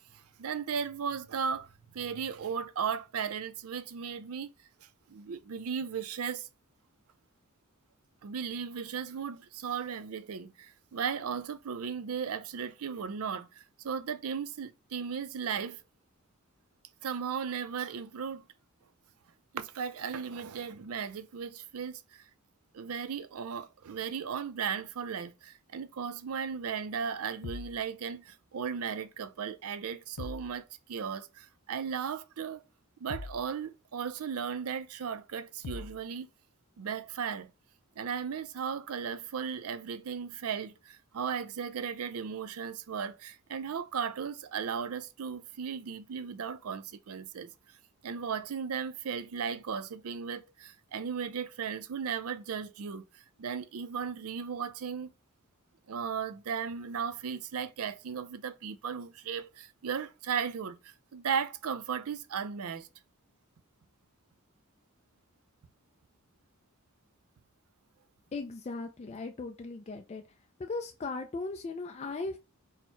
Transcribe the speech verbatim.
Then there was the fairy ode odd parents, which made me b- believe wishes believe wishes would solve everything, while also proving they absolutely would not. So the team's team's life somehow never improved despite unlimited magic, which feels very on, very on brand for life. And Cosmo and Vanda arguing like an old married couple added so much chaos. I laughed, uh, but all also learned that shortcuts usually backfire. And I miss how colorful everything felt, how exaggerated emotions were, and how cartoons allowed us to feel deeply without consequences. And watching them felt like gossiping with animated friends who never judged you. Then even rewatching uh, them now feels like catching up with the people who shaped your childhood. So that comfort is unmatched. Exactly, I totally get it. Because cartoons, you know, I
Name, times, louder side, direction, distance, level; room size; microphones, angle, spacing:
voice 1, 0.1-4.5 4.8-6.5 8.2-15.8 17.0-18.4 19.5-22.2 22.7-32.6 33.0-36.3 36.8-37.5 38.0-47.5 48.0-55.1 55.9-62.9, right 6 dB, 75° right, 0.4 m, -36 dB
sound 1, 27.4-27.8 30.2-30.5 33.1-33.5 35.6-36.0, left 4 dB, 85° left, 0.5 m, -41 dB
voice 2, 68.3-70.2 70.6-72.4, left 3 dB, 30° left, 0.3 m, -37 dB
4.3 x 2.1 x 4.4 m
head